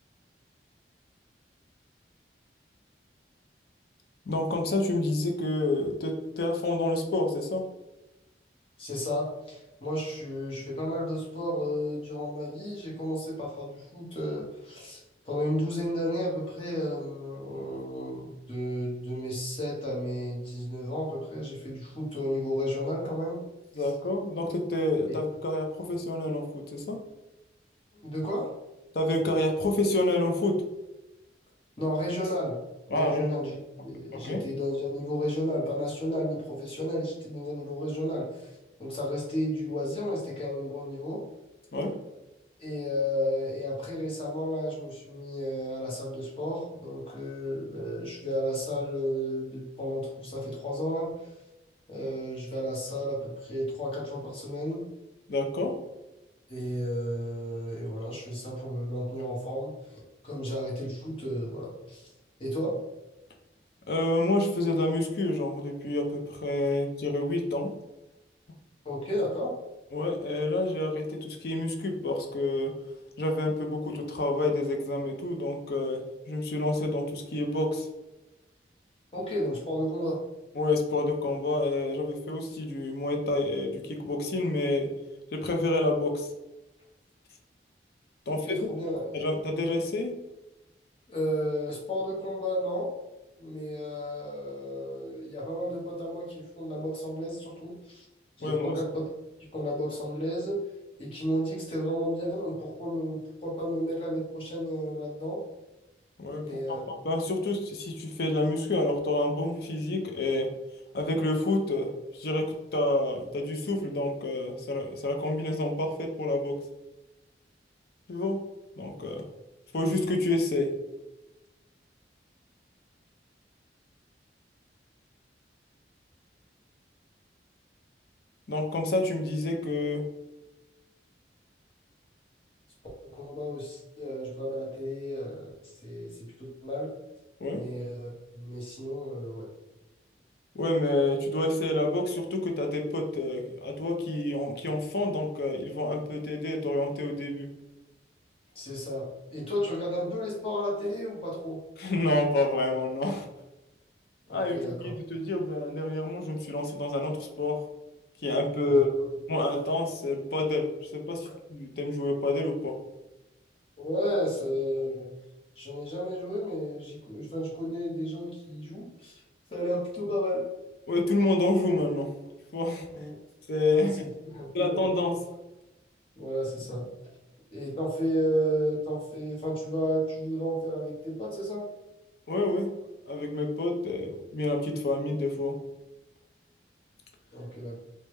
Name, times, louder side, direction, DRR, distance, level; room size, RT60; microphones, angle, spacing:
voice 1, 4.3-7.6 23.7-27.0 28.9-30.6 32.9-33.2 34.1-34.4 41.7-41.9 55.3-55.8 63.9-67.7 69.9-72.7 73.2-77.9 80.6-84.9 85.3-86.3 88.3-88.5 89.1-90.1 98.4-98.7 106.2-110.5 110.9-116.6 118.1-118.4 118.8-119.3 119.7-120.7 128.5-130.1 137.4-137.6 140.5-147.5 151.8-153.3 154.3-157.6 158.2-158.9 159.3-162.8 170.9-172.1 172.5-173.0 173.5-174.1 174.5-175.2 182.3-182.7 183.1-185.6, left 2 dB, 60° left, 3 dB, 0.5 m, -28 dB
voice 2, 8.8-23.4 23.7-23.8 25.1-25.2 28.0-28.5 31.8-32.6 32.9-33.6 33.8-38.5 38.8-41.2 42.6-51.1 51.9-54.8 56.5-59.7 60.2-62.1 62.4-62.8 68.8-69.5 79.1-80.2 88.3-89.2 91.1-92.9 93.4-98.0 98.4-99.1 99.5-100.6 101.0-105.4 106.4-106.8 133.0-135.5 135.8-136.9 137.5-139.5 148.5-151.6 154.3-154.9 158.7-158.8 163.8-165.1 165.6-169.2 169.5-170.5 172.9-173.2 173.7-173.9 174.3-174.9 176.2-176.8 177.5-181.6 187.3-187.8, equal, 30° left, -4 dB, 1.0 m, -32 dB
3.3 x 2.1 x 3.1 m, 0.98 s
head